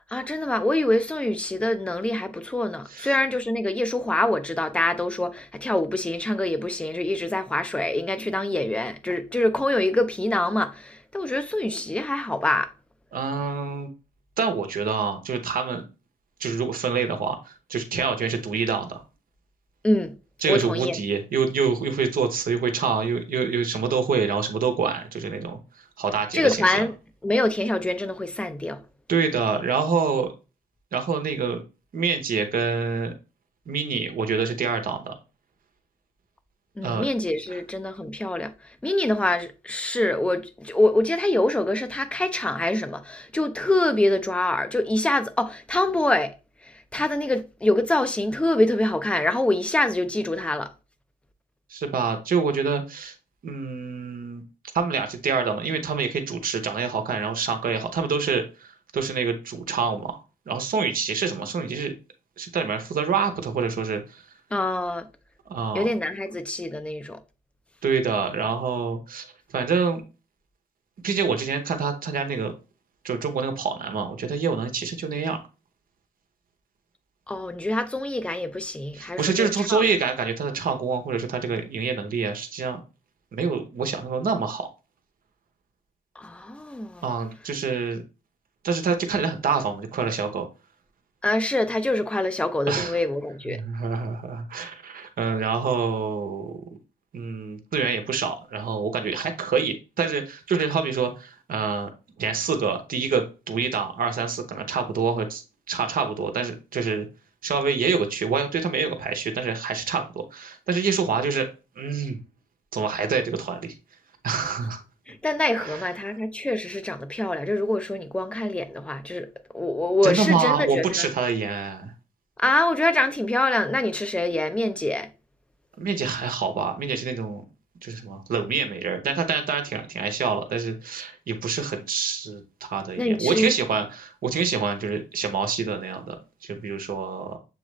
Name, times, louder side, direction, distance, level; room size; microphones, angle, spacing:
voice 1, 0.1-12.7 19.8-20.1 20.5-21.0 26.3-26.9 27.2-28.8 36.8-38.5 38.8-46.3 46.6-50.7 64.5-65.1 65.7-67.2 77.3-79.8 86.2-87.0 91.2-93.6 115.1-119.3 119.5-121.1 122.4-125.1 133.0-133.5, left 1 dB, 5° left, 0.4 m, -25 dB
voice 2, 13.1-13.9 14.4-15.8 16.4-19.0 20.4-25.6 26.0-26.8 29.1-30.3 30.9-31.6 31.9-33.1 33.7-35.1 36.8-37.1 51.7-53.1 53.4-54.4 54.7-60.2 60.5-61.9 62.4-64.2 65.5-65.9 67.8-69.2 69.5-70.0 71.0-72.5 73.0-75.4 78.9-82.8 83.3-84.7 87.0-88.0 88.6-90.4 92.7-93.0 93.5-96.5 97.1-101.9 102.2-105.4 105.7-107.1 107.4-111.5 111.8-112.2 112.7-113.7 114.2-114.8 115.6-115.8 120.0-121.9 125.8-127.4 127.8-136.2 136.4-137.4, right 5 dB, 60° right, 0.8 m, -26 dB
7.1 x 2.4 x 3.1 m
wide cardioid pair, 145°, 17 cm